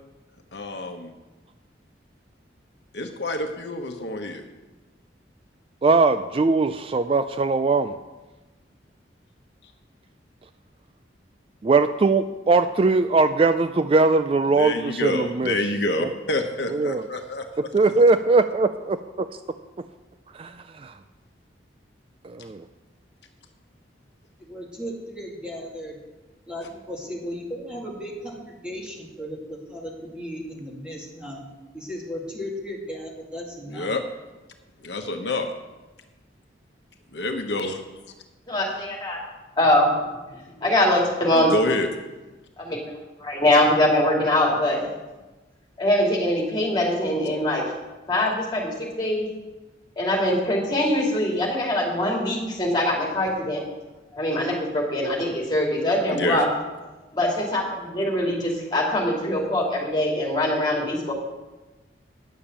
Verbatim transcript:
Um, it's quite a few of us on here. Ah, Jules, Shabbat Shalom. Where two or three are gathered together, the Lord is in the midst. There you go. Where two or three are gathered, a lot of people say, well, you're going to have a big congregation for the, the Father to be in the midst. Now, he says, where two or three are gathered, that's enough. Yep, that's enough. There we go. So I say I got, uh, I got a little testimony. Go ahead. I mean, right now, because I've been working out, but I haven't taken any pain medicine in like five, this might be six days. And I've been continuously, I think I had like one week since I got in the car accident. I mean, my neck was broken, I didn't get surgery, so it's been yeah. rough. But since I literally just, I come to three o'clock every day and run around the baseball.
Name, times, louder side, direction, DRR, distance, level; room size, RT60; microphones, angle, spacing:
voice 1, 0.5-1.1 2.9-4.4 14.5-17.4 33.7-34.0 34.8-35.5 37.1-37.8 41.3-41.9 56.1-56.4, left 2 dB, 70° left, 5 dB, 1.1 m, -27 dB
voice 2, 5.8-7.9 11.6-15.6 16.0-16.1 16.7-17.0 17.7-19.3 20.3-20.5 20.8-20.9 22.2-22.6, right 3 dB, 30° right, 11 dB, 0.3 m, -20 dB
voice 3, 24.4-26.0 26.5-31.4 31.7-33.9, equal, 5° right, -3 dB, 2.1 m, -36 dB
voice 4, 38.5-39.2 39.6-39.9 40.6-41.5 42.6-42.8 43.2-44.9 45.8-47.6 48.1-49.3 50.0-53.6 54.1-56.5 57.1-61.1, left 1 dB, 25° left, -2 dB, 2.7 m, -23 dB
10.5 x 7.0 x 7.2 m, 1.1 s
head